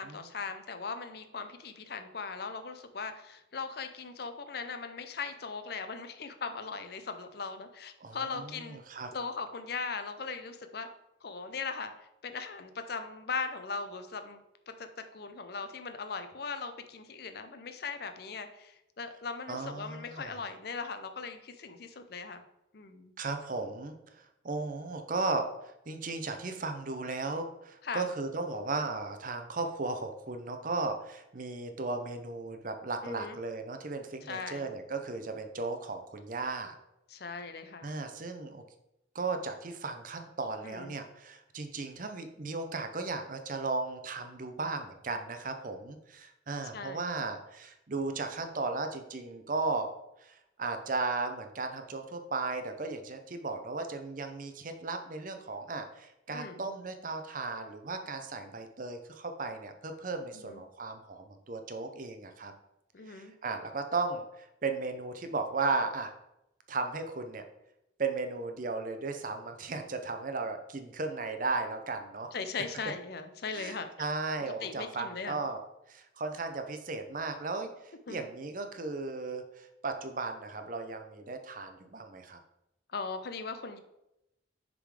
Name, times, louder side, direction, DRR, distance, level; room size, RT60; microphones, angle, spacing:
voice 1, 0.0-8.8 9.1-10.9 11.2-14.4 14.7-22.4 22.7-23.1 27.8-28.1 33.0-33.4 34.2-34.7 37.1-38.0 40.6-41.0 46.7-47.1 56.3-56.7 60.3-60.6 62.9-63.3 72.3-73.9 74.6-75.5 78.1-78.3 82.9-83.8, left 4 dB, 55° left, 8 dB, 0.6 m, -39 dB
voice 2, 8.0-8.6 8.9-9.1 19.5-20.4 23.2-36.8 37.8-38.6 39.1-49.9 50.2-62.5 63.1-66.1 66.7-67.4 68.0-72.3 73.6-75.6 75.9-82.4, right 3 dB, 45° right, 7 dB, 0.6 m, -36 dB
6.8 x 3.8 x 4.8 m, 0.87 s
head